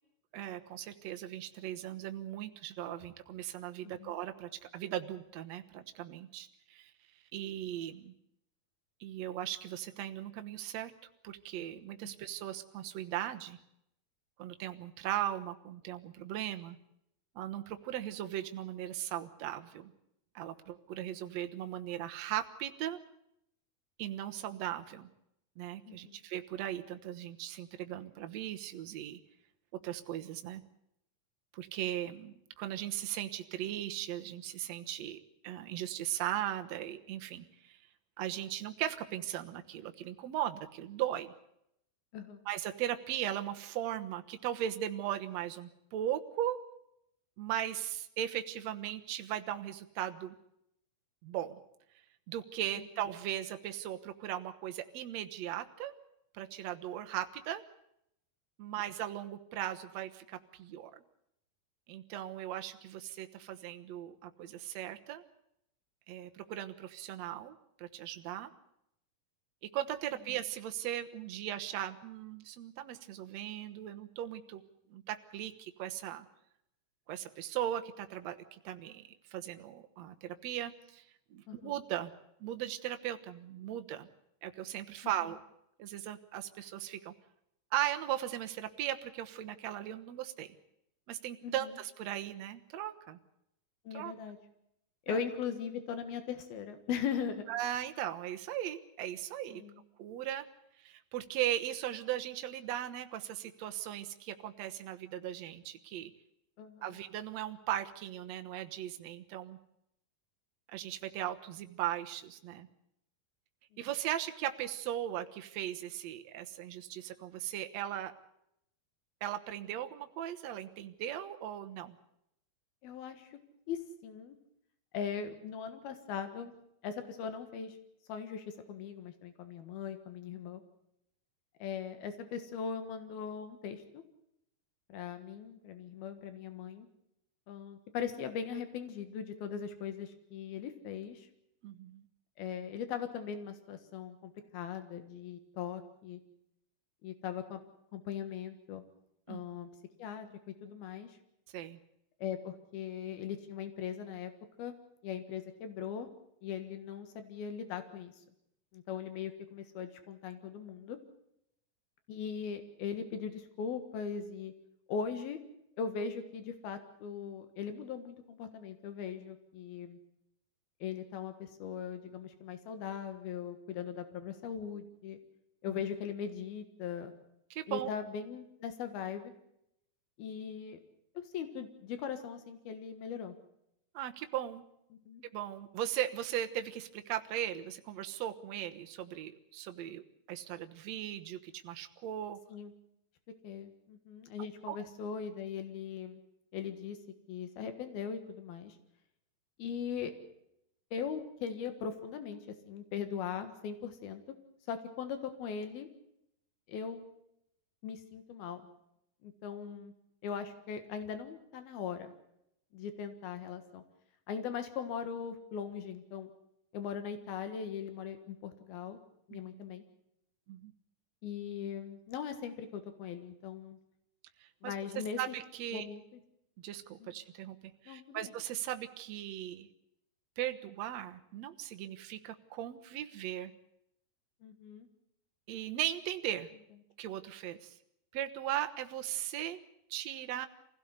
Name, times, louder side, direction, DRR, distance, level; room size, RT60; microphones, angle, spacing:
voice 1, 0.3-6.9 7.3-8.1 9.0-10.9 11.2-13.6 14.4-16.8 17.4-19.9 20.4-23.0 24.0-25.1 25.6-29.2 29.8-30.6 31.5-37.8 38.2-41.3 42.5-46.6 47.4-50.3 51.2-51.6 52.3-55.9 56.3-57.6 58.6-61.0 61.9-65.2 66.1-68.5 69.7-74.6 74.9-76.3 77.1-81.0 81.3-82.1 82.4-84.1 84.4-85.4 85.8-87.1 87.7-90.5 91.1-93.2 93.9-94.1 95.1-95.2 97.5-99.6 100.0-100.5 100.8-106.1 106.8-109.6 110.7-112.7 113.8-118.1 119.2-122.0 141.6-142.0 149.3-149.4 151.5-151.8 175.7-175.8 177.5-177.9 183.9-184.6 185.3-190.0 190.3-192.4 194.7-194.8 219.3-219.6 220.5-220.7 224.4-224.7 225.2-225.8 226.6-227.6 227.8-229.7 230.4-233.5 235.5-236.5 237.0-237.8 238.1-239.6 239.9-240.5, right 12 dB, 65° right, 7 dB, 1.9 m, -38 dB
voice 2, 25.9-26.2 42.1-42.4 81.5-81.8 91.4-91.7 93.9-94.4 95.1-97.5 99.5-99.8 106.6-106.9 122.8-123.4 123.7-124.4 124.9-126.5 126.8-127.8 128.1-130.6 131.6-134.0 134.9-136.9 137.5-141.3 142.4-146.2 147.0-147.6 147.9-148.8 149.3-149.7 150.0-151.2 152.2-154.3 154.6-154.8 155.0-156.1 156.4-158.1 158.7-161.0 162.1-164.5 164.9-165.4 165.8-170.0 170.8-175.2 175.6-177.1 177.7-179.3 180.2-180.8 181.1-183.4 185.1-185.2 192.5-192.7 193.4-196.2 196.5-197.0 197.3-198.7 199.6-200.1 200.9-204.2 204.7-205.9 206.7-207.0 207.8-208.6 209.2-209.9 210.2-212.1 212.7-213.8 214.3-216.3 216.7-219.0 219.3-219.8 221.2-223.8 224.6-225.2 225.7-226.0 227.0-227.1 227.9-228.3 234.4-234.9, left 7 dB, 85° left, 9 dB, 3.5 m, -39 dB
25.5 x 16.5 x 8.2 m, 0.78 s
omnidirectional pair, 4.3 m